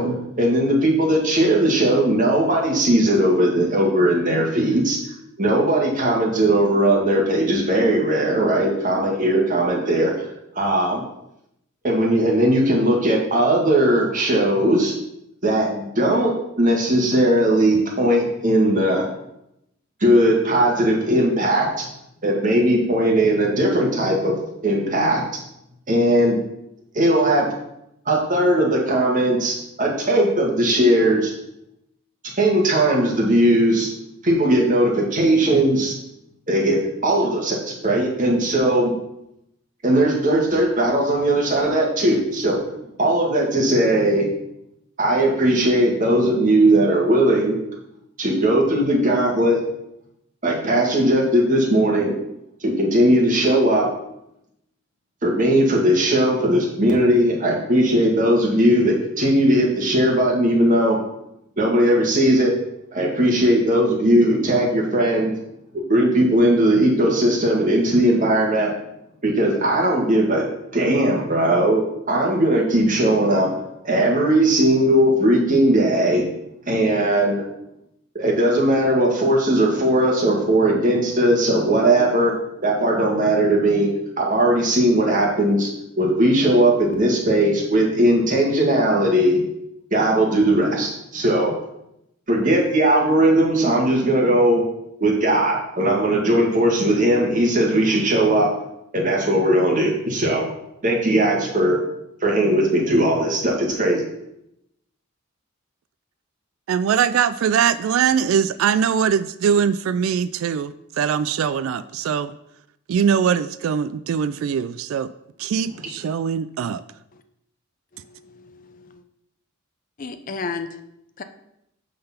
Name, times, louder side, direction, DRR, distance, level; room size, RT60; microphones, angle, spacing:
voice 1, 0.0-5.0 5.4-10.1 10.5-11.0 11.8-14.9 15.4-15.7 15.9-19.0 20.0-21.8 22.2-24.3 24.6-25.2 25.9-26.4 26.9-27.5 28.0-31.3 32.4-33.9 34.2-35.9 36.5-38.9 39.8-42.6 43.0-44.3 45.0-47.6 48.2-49.6 50.4-52.1 52.6-53.9 55.2-61.0 61.6-62.5 62.9-65.3 65.9-68.7 69.2-70.4 70.7-73.5 73.8-76.2 76.7-77.4 78.1-82.3 82.6-83.9 84.2-85.7 86.0-89.4 89.9-91.5 92.3-94.6 95.0-98.5 98.9-100.4 100.8-101.8 102.2-104.0, right 1 dB, 40° right, -1 dB, 1.8 m, -18 dB
voice 2, 106.7-112.4 112.9-115.1 115.4-116.8, right 7 dB, 85° right, 15 dB, 0.3 m, -21 dB
voice 3, 117.9-119.0 120.0-120.7 121.2-121.3, left 4 dB, 40° left, 9 dB, 0.5 m, -33 dB
8.6 x 3.9 x 5.7 m, 0.81 s
head